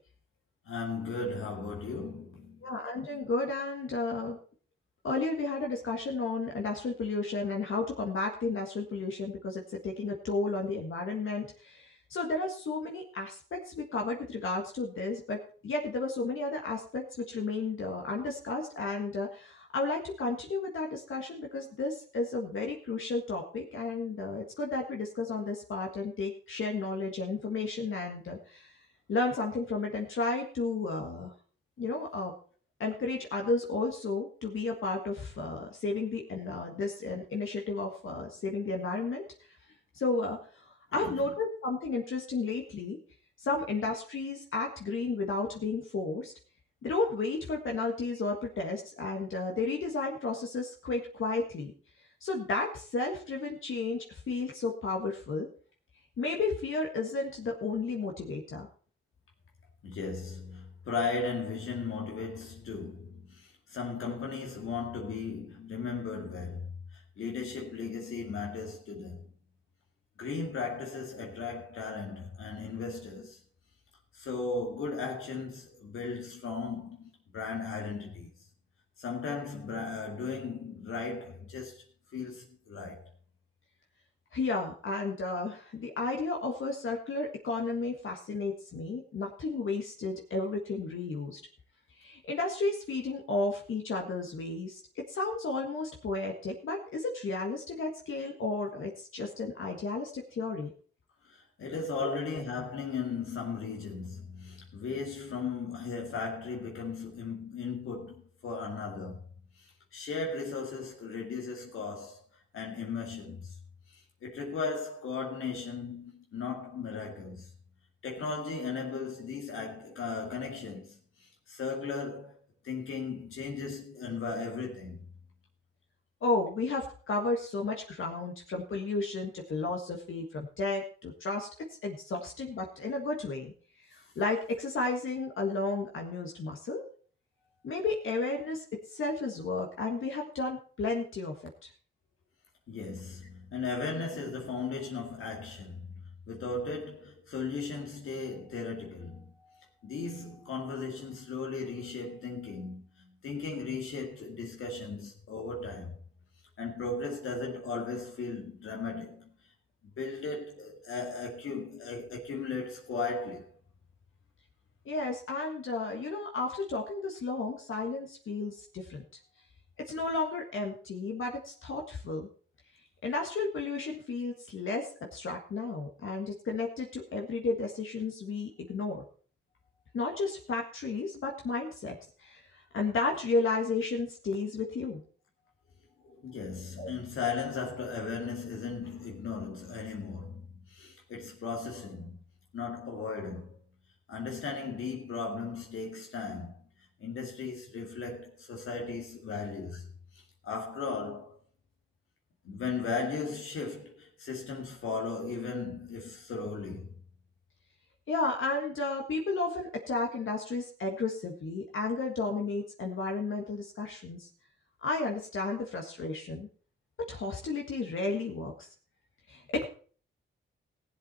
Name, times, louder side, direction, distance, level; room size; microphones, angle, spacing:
voice 1, 0.7-2.8 41.0-41.2 59.8-69.2 70.2-73.4 74.1-78.3 79.0-81.9 82.1-83.0 101.3-108.1 108.4-109.2 109.6-112.2 112.5-113.5 113.9-117.5 118.0-121.0 121.5-122.4 122.6-125.0 142.7-145.9 146.3-156.0 156.6-159.3 160.0-163.5 186.2-192.2 192.5-193.6 194.1-196.7 197.0-199.9 200.4-201.4 202.4-207.0, left 4 dB, 90° left, 2.2 m, -37 dB
voice 2, 2.6-4.4 5.0-28.7 29.1-31.3 31.8-32.3 32.8-39.2 39.9-40.4 40.6-43.0 43.4-46.3 46.8-51.7 52.2-55.5 56.2-58.7 84.3-91.4 92.0-100.7 102.0-102.1 126.2-131.5 131.8-133.5 134.1-136.8 137.6-138.6 138.9-141.3 141.6-141.7 164.8-169.0 169.9-172.3 173.0-179.0 179.9-182.4 182.7-185.0 186.8-186.9 208.1-214.3 214.8-216.5 217.1-218.7 219.3-219.7, left 3 dB, 75° left, 1.7 m, -33 dB
17.0 x 7.8 x 4.2 m
cardioid pair, 85°, 21 cm